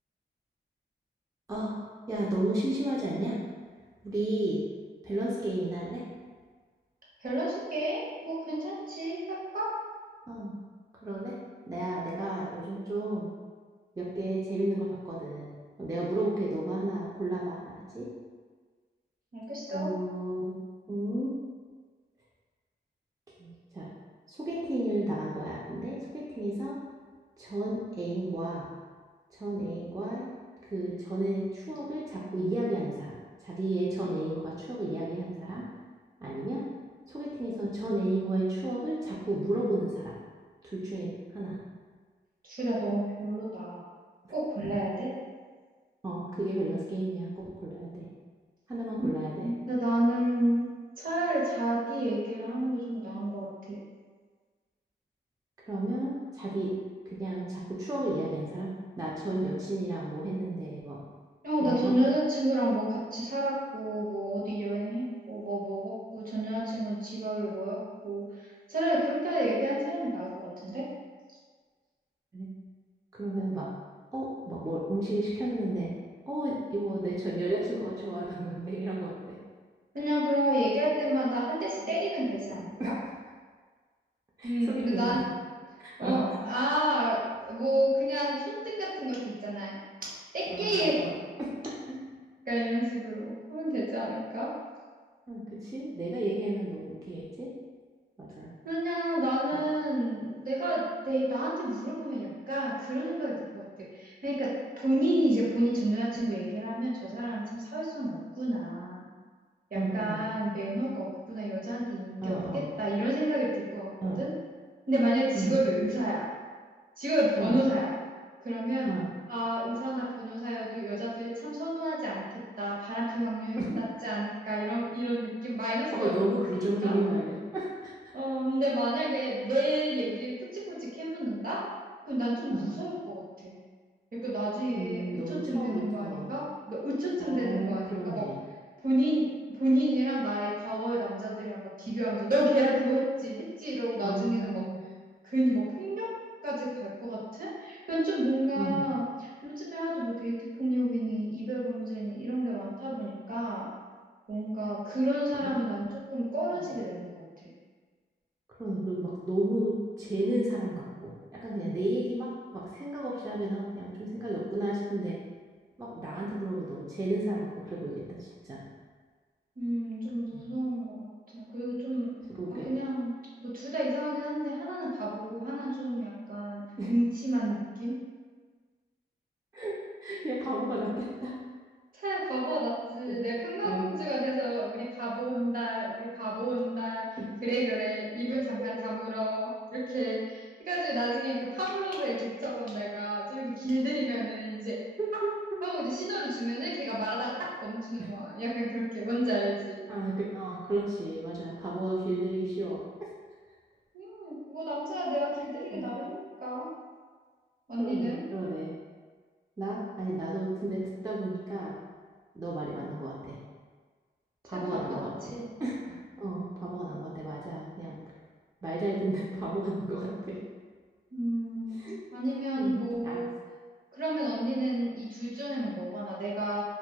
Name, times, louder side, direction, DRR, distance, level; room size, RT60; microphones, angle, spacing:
voice 1, 1.5-1.8 2.1-3.4 4.0-4.6 5.0-6.0 10.3-10.6 11.0-11.4 11.7-13.3 14.0-15.5 15.8-18.1 19.7-20.6 20.9-21.4 23.4-23.9 24.3-26.8 27.4-28.7 29.3-30.3 30.6-35.6 36.2-36.7 37.1-40.1 40.6-41.6 46.0-48.1 48.7-49.5 55.7-56.8 57.1-61.0 61.6-61.9 72.3-72.5 73.1-73.7 74.1-75.9 76.3-79.4 81.8-81.9 82.5-82.9 84.4-85.2 85.8-86.4 90.5-92.0 95.3-97.5 98.2-98.5 99.5-99.6 109.7-110.2 112.2-112.7 114.0-114.2 115.3-115.6 117.4-117.6 118.9-119.1 123.6-123.7 125.9-128.1 132.5-132.8 134.8-136.3 137.2-138.4 144.0-144.8 148.6-148.8 156.6-156.7 158.6-165.1 165.8-168.6 170.3-170.5 172.3-172.7 176.8-176.9 179.5-179.7 180.0-181.4 183.1-183.2 183.6-183.9 187.2-187.3 188.3-188.4 195.0-195.3 198.0-198.1 199.9-202.8 205.7-205.9 207.8-208.7 209.6-211.7 212.3-213.4 214.4-218.0 218.6-220.4 221.7-222.0 222.6-222.8 223.0-223.2, right 1 dB, 20° right, -5 dB, 0.3 m, -33 dB
voice 2, 7.2-9.7 19.3-19.9 42.4-43.8 44.3-45.1 49.0-49.1 49.4-50.7 51.0-53.8 61.4-70.9 79.9-82.9 84.4-85.2 86.0-89.7 90.0-91.0 92.5-94.5 98.6-104.5 104.8-109.0 109.7-114.3 114.9-116.3 117.0-117.9 118.4-118.9 119.3-126.3 126.6-126.9 128.1-131.6 132.0-133.6 134.1-138.2 138.8-144.6 145.2-146.1 146.4-153.7 154.3-157.1 157.4-157.5 169.6-171.0 171.3-172.1 172.6-178.0 181.9-187.1 187.4-194.8 195.6-199.8 203.9-206.7 207.7-208.2 214.4-215.5 221.1-221.8 222.1-223.4 223.9-226.6, right 1 dB, 50° right, -6 dB, 0.7 m, -31 dB
2.2 x 2.1 x 2.8 m, 1.5 s
wide cardioid pair, 95°, 18 cm